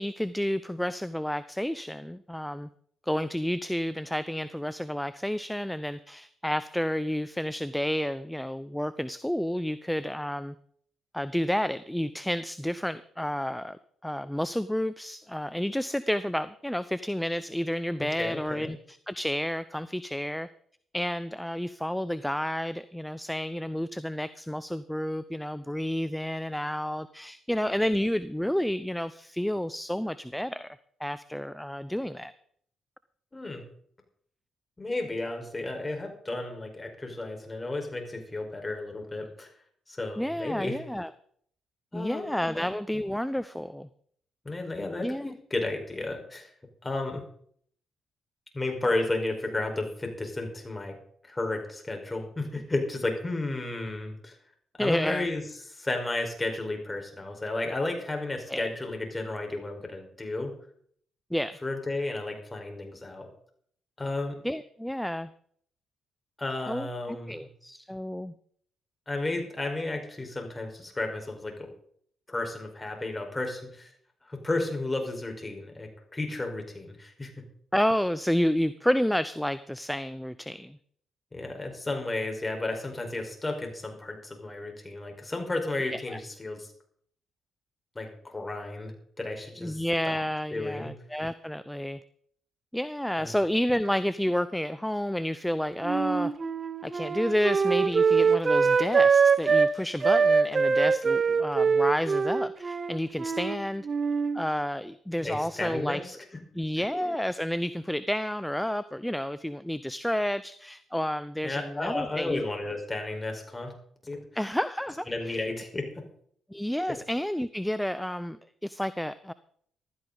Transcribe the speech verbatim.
You could do progressive relaxation, um, going to YouTube and typing in progressive relaxation, and then after you finish a day of you know work and school, you could um, uh, do that. It, you tense different uh, uh, muscle groups, uh, and you just sit there for about you know fifteen minutes, either in your Okay, bed or in okay. a chair, a comfy chair, and uh, you follow the guide. You know, saying you know move to the next muscle group. You know, breathe in and out, you know, and then you would really, you know, feel so much better after uh, doing that. Hmm. Maybe, honestly, I I have done, like, exercise, and it always makes me feel better a little bit. So, Yeah, maybe. yeah, yeah, that Um, would be wonderful. yeah, yeah, that could be Yeah, a good idea. Um, main part is I need to figure out how to fit this into my current schedule. Just like, "Hmm." I'm a yeah, very semi-schedule person, I would say. Like, I like having a yeah, schedule, like a general idea what I'm gonna do yeah, for a day, and I like planning things out. Um, yeah, yeah. um Okay, so I may I may actually sometimes describe myself as like a person of habit, you know, a person a person who loves his routine, a creature of routine. oh, so you you pretty much like the same routine. Yeah, in some ways, yeah, but I sometimes get stuck in some parts of my routine. Like some parts of my Yeah, routine just feels like grind that I should just stop yeah, yeah, doing. definitely. Yeah. So Um, even like if you're working at home and you feel like, oh, I can't do this, maybe you could get one of those desks that you push a button and the desk uh, rises up and you can stand. Uh, there's a also standing like, desk. yes, and then you can put it down or up, or, you know, if you want- need to stretch. Um, there's Yeah, I, another I I thing always you wanted a standing desk, honestly. It's been a neat idea. yes, and you could get a um it's like a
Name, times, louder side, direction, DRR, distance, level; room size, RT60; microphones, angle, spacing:
voice 1, 0.0-2.7 3.1-10.5 11.1-20.5 20.9-32.3 40.2-41.1 41.9-43.9 45.0-45.3 54.8-55.3 58.5-58.7 61.3-61.6 64.4-65.3 66.7-68.3 77.7-80.8 85.9-86.2 89.6-92.0 92.7-96.3 96.8-103.9 104.3-106.0 106.5-112.4 114.4-115.4 116.5-119.3, equal, 5° left, 15 dB, 0.6 m, -30 dB
voice 2, 18.2-18.7 33.3-33.6 34.8-39.5 39.9-40.8 41.9-42.7 44.4-46.5 46.8-47.2 48.5-51.0 51.2-54.4 54.8-60.5 61.6-63.3 64.0-64.4 66.4-67.3 69.1-71.7 72.3-73.9 74.3-77.4 81.3-86.7 87.9-90.1 90.5-90.9 93.2-93.3 105.2-106.2 111.4-113.7 114.0-114.2 115.1-116.1 116.9-117.0, left 2 dB, 25° left, 3 dB, 4.7 m, -33 dB
Wind instrument woodwind instrument, 95.8-99.7 100.0-103.6 103.8-104.4, right 5 dB, 40° right, 1.0 m, -23 dB
15.5 x 12.5 x 4.0 m, 0.62 s
hypercardioid pair, 50°, 0 cm